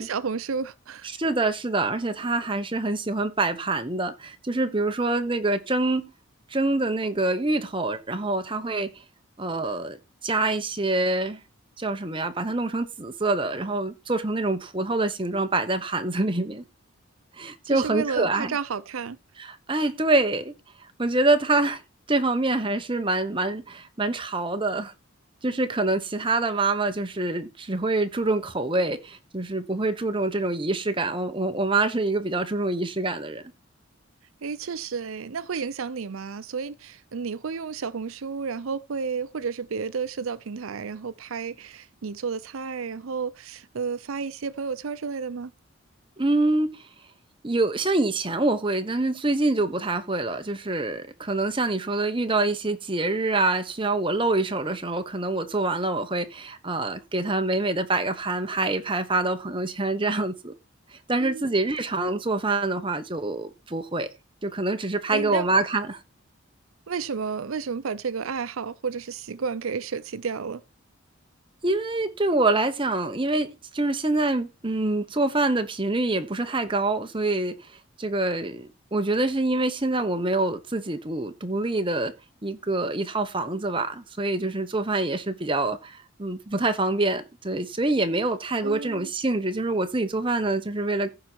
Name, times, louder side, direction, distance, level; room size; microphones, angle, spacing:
voice 1, 0.0-1.1 17.7-19.2 34.4-45.5 61.2-61.5 65.1-65.5 66.9-70.6 88.6-89.1, right 5 dB, 85° right, 0.6 m, -31 dB
voice 2, 1.0-6.1 6.5-8.9 9.4-11.4 11.8-16.6 17.3-18.6 19.4-20.5 21.0-21.8 22.1-24.9 25.4-33.4 46.2-46.7 47.4-60.5 61.1-64.1 64.4-66.0 71.6-77.6 78.0-82.1 82.4-91.1, right 2 dB, 25° right, 1.1 m, -26 dB
15.0 x 5.3 x 4.6 m
head